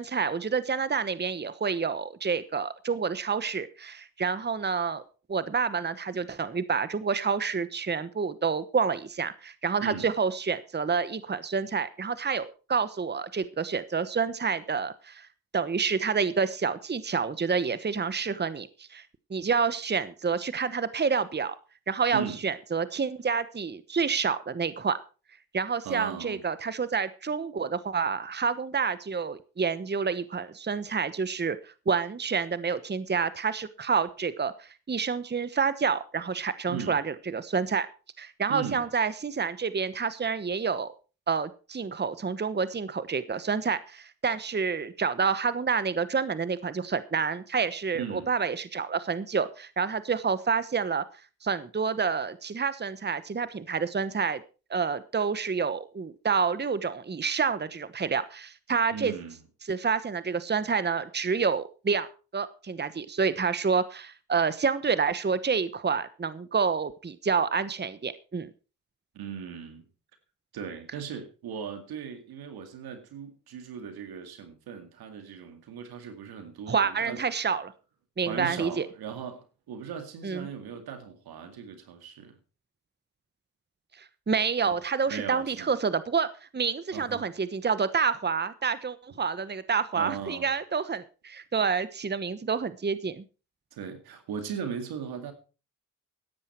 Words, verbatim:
菜，我觉得加拿大那边也会有这个中国的超市，然后呢，我的爸爸呢，他就等于把中国超市全部都逛了一下，然后他最后选择了一款酸菜，然后他有告诉我这个选择酸菜的，等于是他的一个小技巧，我觉得也非常适合你，你就要选择去看它的配料表，然后要选择添加剂最少的那款。然后像这个，他说在中国的话，哈工大就研究了一款酸菜，就是完全的没有添加，它是靠这个益生菌发酵，然后产生出来这个这个酸菜。然后像在新西兰这边，它虽然也有呃进口，从中国进口这个酸菜，但是找到哈工大那个专门的那款就很难。他也是我爸爸也是找了很久，然后他最后发现了很多的其他酸菜，其他品牌的酸菜。呃，都是有五到六种以上的这种配料，他这次发现的这个酸菜呢，只有两个添加剂，所以他说，呃，相对来说这一款能够比较安全一点，嗯嗯，对，但是我对，因为我现在住居住的这个省份，它的这种中国超市不是很多，华人太少了，明白理解。然后我不知道新西兰有没有大统华这个超市。嗯没有，它都是当地特色的，不过名字上都很接近，叫做大华，大中华的那个大华，哦、应该都很对，起的名字都很接近。对，我记得没错的话，它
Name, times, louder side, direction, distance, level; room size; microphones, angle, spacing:
voice 1, 0.0-5.0 5.3-15.3 15.5-19.0 19.3-21.5 21.9-25.0 25.5-37.9 38.2-40.9 41.3-51.0 51.4-54.4 54.7-59.1 59.7-62.1 62.3-68.5 76.7-77.7 78.2-78.9 80.2-80.5 84.0-86.3 86.5-93.2, right 5 dB, 30° right, 1.1 m, -28 dB
voice 2, 25.8-26.4 36.7-37.0 38.5-38.9 47.9-48.3 58.9-59.4 69.1-69.9 70.5-77.2 78.2-82.4 85.1-85.7 86.9-87.3 89.9-90.5 93.7-95.3, right 7 dB, 90° right, 2.2 m, -38 dB
14.0 x 10.0 x 4.5 m
supercardioid pair, 55°, 36 cm